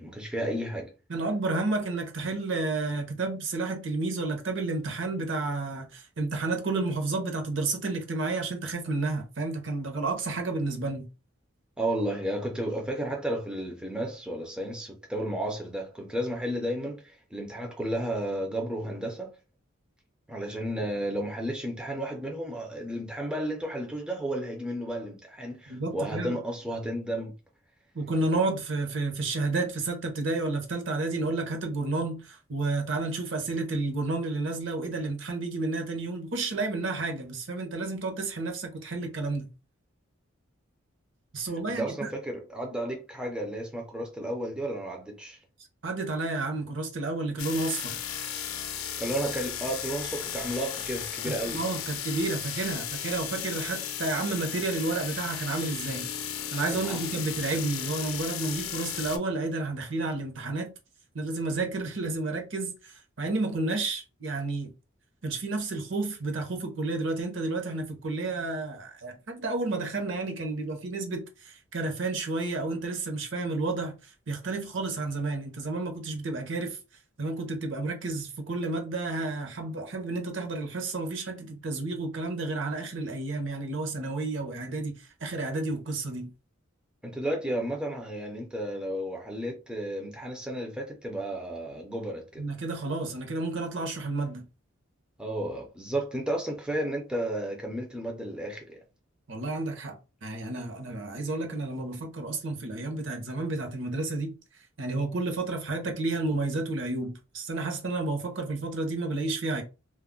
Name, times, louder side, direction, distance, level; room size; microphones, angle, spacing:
voice 1, 0.0-0.9 11.8-19.3 20.3-27.3 41.7-45.4 49.0-51.6 56.7-57.0 87.0-92.4 95.2-98.8, right 1 dB, 5° right, 0.4 m, -33 dB
voice 2, 1.1-11.1 25.7-26.4 27.9-39.5 41.3-42.1 45.8-48.0 51.2-56.1 56.5-60.7 61.1-64.7 65.2-76.8 77.2-86.3 92.4-94.4 99.3-104.3 104.8-109.6, right 3 dB, 60° right, 0.7 m, -31 dB
sound 1, 47.4-59.2, left 9 dB, 85° left, 0.5 m, -35 dB
2.3 x 2.0 x 3.6 m
head